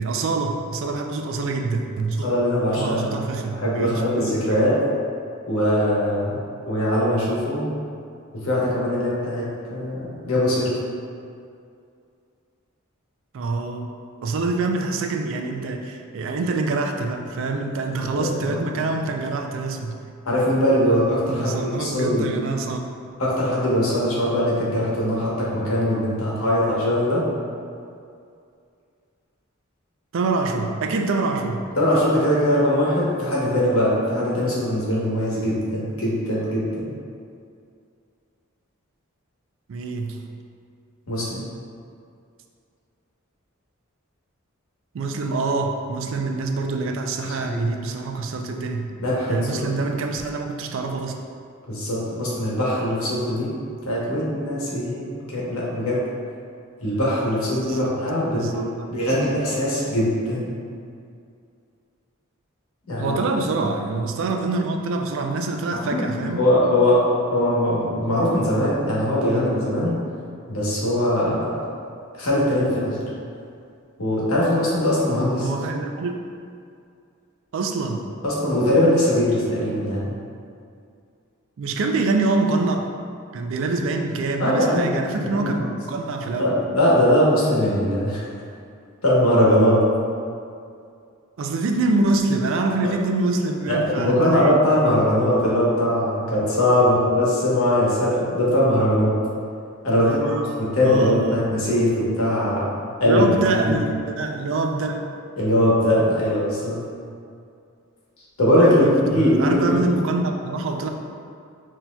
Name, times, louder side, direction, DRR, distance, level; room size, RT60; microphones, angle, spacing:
voice 1, 0.0-2.3 2.7-4.7 13.3-13.9 14.2-20.0 21.4-22.9 30.1-31.7 39.7-40.3 44.9-48.9 49.3-51.2 57.4-58.0 58.3-58.7 63.0-66.4 75.4-76.3 77.5-78.1 81.6-82.9 83.3-86.6 91.4-94.6 99.9-100.6 100.8-101.5 103.0-105.0 108.6-110.9, right 3 dB, 65° right, 4 dB, 0.4 m, -25 dB
voice 2, 2.2-3.2 3.5-4.8 5.5-6.4 6.6-7.7 8.4-10.7 18.0-18.6 20.2-22.3 23.2-27.3 31.8-36.9 41.1-41.4 47.2-47.7 49.0-49.7 51.7-53.5 53.9-56.0 56.8-60.5 62.9-63.2 65.8-66.0 66.4-67.0 67.3-70.0 70.5-71.6 72.1-73.1 74.0-75.5 78.2-80.1 84.4-84.9 85.2-85.5 86.4-88.2 89.0-89.8 93.7-99.1 99.8-100.1 100.5-102.7 103.0-103.2 103.6-103.7 105.4-106.8 108.4-109.8, left 1 dB, 85° left, -6 dB, 1.1 m, -21 dB
5.9 x 2.8 x 2.3 m, 2.4 s
head